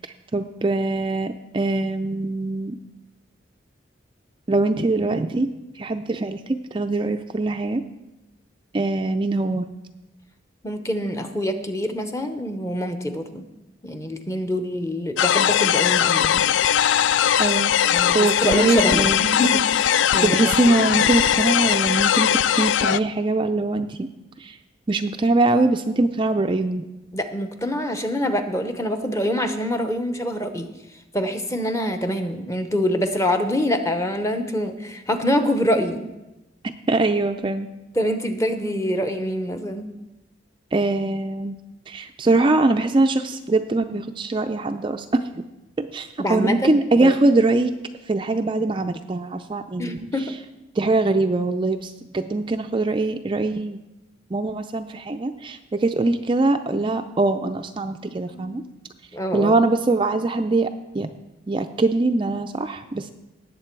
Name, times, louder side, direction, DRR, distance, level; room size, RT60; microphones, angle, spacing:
voice 1, 0.3-2.8 4.5-5.5 5.7-7.8 8.7-9.7 17.4-17.7 18.1-19.2 20.2-24.1 24.4-24.6 24.9-26.9 36.9-37.7 40.7-41.6 41.9-45.2 45.8-47.7 48.1-50.0 50.8-53.8 54.3-58.6 59.3-61.1 61.5-63.1, right 2 dB, 25° right, 6 dB, 0.4 m, -22 dB
voice 2, 10.6-13.4 13.8-16.4 17.9-20.4 27.1-30.7 31.1-36.1 37.9-39.9 46.2-47.1 49.8-50.3 58.3-58.7 59.1-59.6, equal, 15° left, 7 dB, 0.9 m, -25 dB
sound 1, 15.2-23.0, left 10 dB, 70° left, 0.3 m, -20 dB
18.0 x 7.5 x 4.6 m, 0.98 s
head